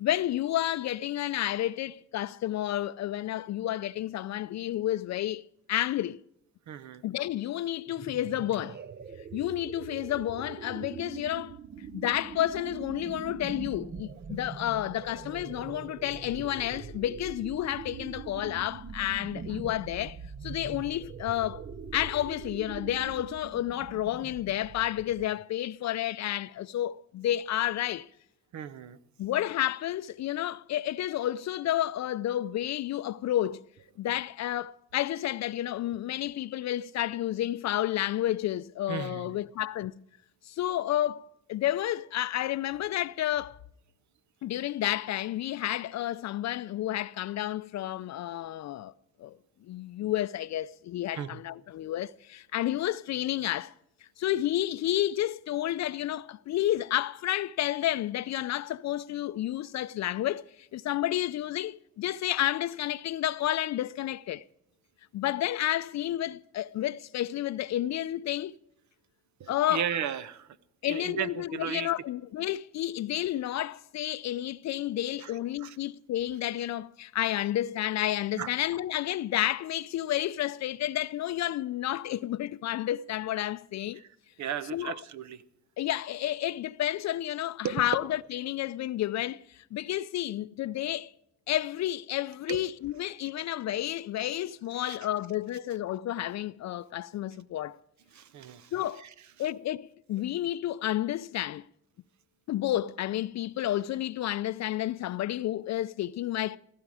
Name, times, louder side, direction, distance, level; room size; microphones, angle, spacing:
voice 1, 0.0-6.2 7.0-8.8 9.3-11.6 11.9-20.2 20.4-21.6 21.9-28.1 29.2-33.6 34.0-40.0 40.4-43.6 44.4-48.9 49.2-49.4 49.6-53.7 54.2-64.4 65.1-68.5 69.5-69.8 70.8-84.0 84.7-84.9 85.8-91.1 91.5-97.8 98.7-99.0 99.4-101.6 102.5-106.6, left 13 dB, 65° left, 0.5 m, -31 dB
voice 2, 6.7-7.0 19.3-19.6 28.5-29.0 38.9-39.3 51.2-51.4 69.4-70.5 70.8-71.9 75.2-75.8 78.4-78.5 84.0-84.1 84.4-85.4 87.6-87.8 92.5-92.6 94.7-95.0 98.1-98.7 99.0-99.1, right 9 dB, 70° right, 0.9 m, -35 dB
sound 1, 7.9-25.4, right 6 dB, 35° right, 0.7 m, -42 dB
16.0 x 15.0 x 4.9 m
cardioid pair, 90°, 30 cm